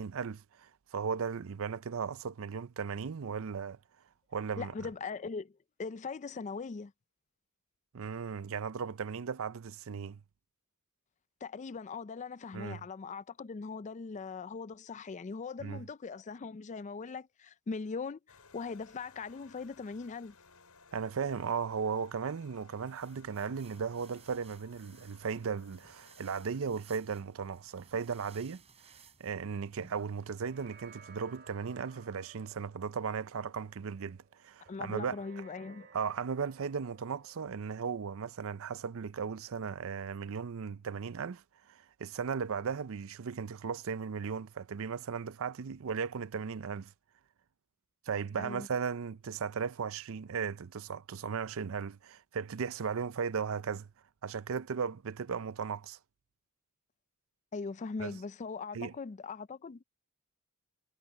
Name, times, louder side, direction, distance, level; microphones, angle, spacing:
voice 1, 0.0-3.8 4.3-4.7 7.9-10.2 12.5-12.8 15.6-15.8 20.9-28.6 29.2-35.2 35.9-46.9 48.1-53.9 54.2-56.0 58.0-58.1 58.7-58.9, right 6 dB, 65° right, 0.5 m, -36 dB
voice 2, 4.6-5.5 5.8-6.9 11.4-20.3 34.7-35.9 48.4-48.7 57.5-59.8, left 4 dB, 35° left, 0.4 m, -40 dB
sound 1, 18.3-26.6, left 4 dB, 90° left, 4.8 m, -60 dB
sound 2, 22.7-31.0, right 5 dB, 30° right, 6.4 m, -61 dB
sound 3, 30.2-38.9, right 4 dB, 50° right, 2.2 m, -59 dB
head